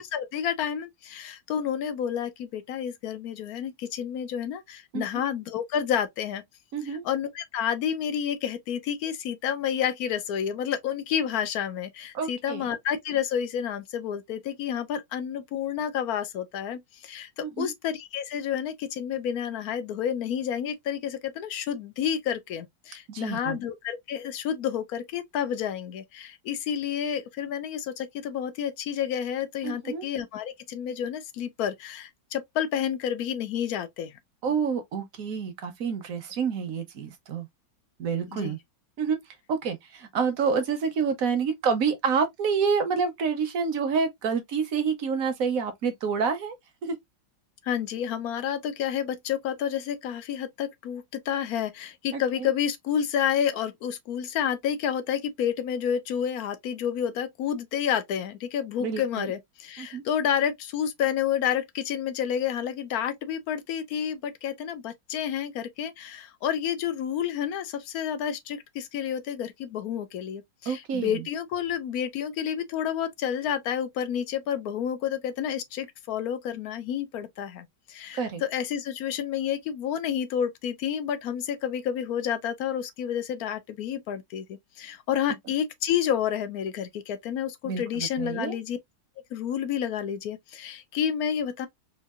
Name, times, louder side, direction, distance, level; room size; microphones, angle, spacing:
voice 1, 0.0-6.4 6.9-34.1 38.3-38.5 47.6-88.8 89.3-91.7, left 9 dB, 70° left, 0.9 m, -30 dB
voice 2, 6.7-7.1 12.1-12.7 17.4-17.7 23.1-23.6 29.6-30.1 34.4-37.5 38.0-38.6 39.0-39.2 39.5-46.6 46.8-46.9 52.1-52.5 58.8-59.3 59.8-60.0 70.7-71.3 78.2-78.4 87.6-88.6, right 6 dB, 55° right, 1.1 m, -28 dB
4.5 x 2.5 x 2.4 m
omnidirectional pair, 2.0 m